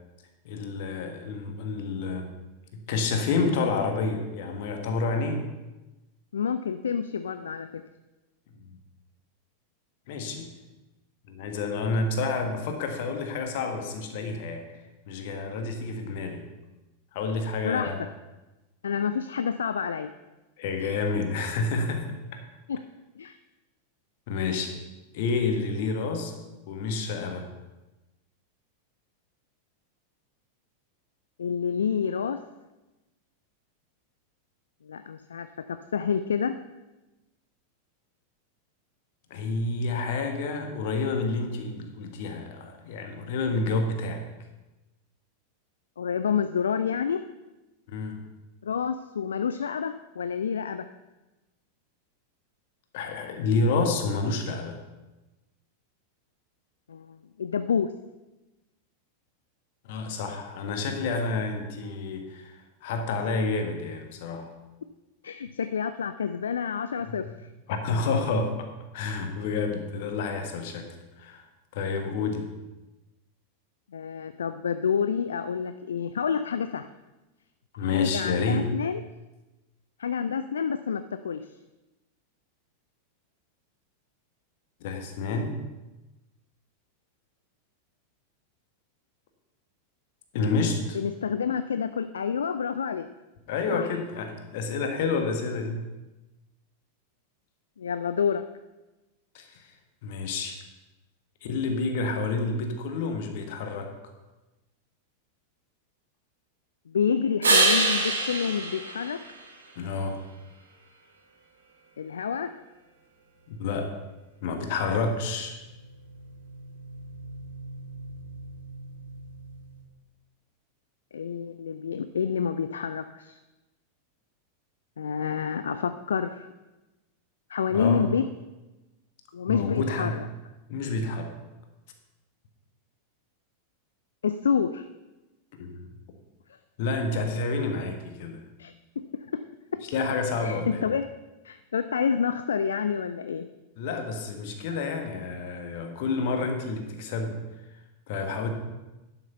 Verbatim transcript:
ال- ال- ال- الكشافين بتوع العربية يعني ما يعتبروا عينين. ممكن تمشي برضه على فكرة. ماشي. انا عايز انا بصراحة بفكر في اقول لك حاجة صعبة بس مش لاقيها يعني، مش جاي راضية تيجي في دماغي. هقول لك حاجة. براحتك، انا ما فيش حاجة صعبة عليا. جامد. ماشي. ايه اللي ليه راس ومش رقبة؟ اللي ليه راس؟ لا مش عارفة، طب سهل كده. هي حاجة قريبة من اللي انت قلتيها، يعني قريبة من الجواب بتاعك. قريبة من الزرار يعني. مم. راس وملوش رقبة ولا ليه رقبة؟ ليه راس وملوش رقبة. آه، الدبوس. اه صح، انا شكلي انا انت حتى عليا جامد يعني بصراحة. شكلي هطلع كسبانة عشرة صفر. بجد ده اللي هيحصل شكلي. طيب قولي. آه طب دوري اقول لك ايه، هقول لك حاجة سهلة. حاجة ماشي يا عندها ريت. اسنان، حاجة عندها اسنان بس ما بتاكلش. ده اسنان. المشط. بنستخدمها كده كل، ايوه برافو عليك. ايوه كده. اسئله حلوه الاسئله دي. يلا دورك. ماشي. ايه اللي بيجري حوالين البيت كله ومش بيتحرك؟ بيجري حوالين البيت كله ومش بيتحرك. اه. الهوا. لا، ما بيتحركش. ايه اللي بي... ايه اللي ما بيتحركش؟ آه افكر. حوالين اه. البيت ومش موجود بيتحرك. حاجه مش بيتحرك. السور. لا انت هتتعبيني معاكي كده. مش لاقي حاجه صعبه ولا انت ايه؟ بقى- طب انت عايز نخسر يعني ولا ايه؟ لا بس مش كده يعني، آه، كل مره انت اللي بتكسبي. طيب حاول.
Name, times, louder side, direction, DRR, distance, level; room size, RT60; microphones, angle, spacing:
voice 1, 0.4-2.3 2.7-5.4 10.1-10.5 11.3-14.6 15.1-16.4 17.1-18.0 20.6-22.4 24.3-24.8 25.1-26.4 26.7-27.5 39.3-44.2 47.9-48.2 52.9-54.8 59.8-64.5 67.0-67.3 67.7-70.9 71.2-71.4 71.7-72.5 77.8-78.7 84.8-85.6 90.3-91.0 93.5-95.8 99.3-99.7 100.0-100.6 101.4-103.9 109.7-110.2 113.5-113.9 114.4-115.6 127.7-128.1 129.5-130.2 130.7-131.3 135.6-135.9 136.8-138.4 139.9-140.8 143.8-147.4 148.1-148.5, left 4 dB, 50° left, 5 dB, 1.6 m, -29 dB
voice 2, 6.3-7.8 17.6-17.9 18.8-20.1 20.8-21.0 22.7-22.8 23.2-23.4 31.4-32.4 34.9-36.5 46.0-47.2 48.6-50.9 56.9-57.9 65.2-67.3 73.9-76.9 77.8-79.0 80.0-81.4 90.9-93.1 93.7-94.0 97.8-98.4 106.9-109.2 112.0-112.5 121.1-123.4 125.0-126.5 127.5-128.2 129.3-130.3 134.2-134.8 138.6-139.0 140.4-141.1 141.4-143.5, left 7 dB, 70° left, 11 dB, 0.4 m, -28 dB
sound 1, 107.4-110.0 115.7-119.7, right 2 dB, 70° right, 2.4 m, -28 dB
11.0 x 6.8 x 5.6 m, 1.1 s
figure-of-eight pair, 90°, 0 cm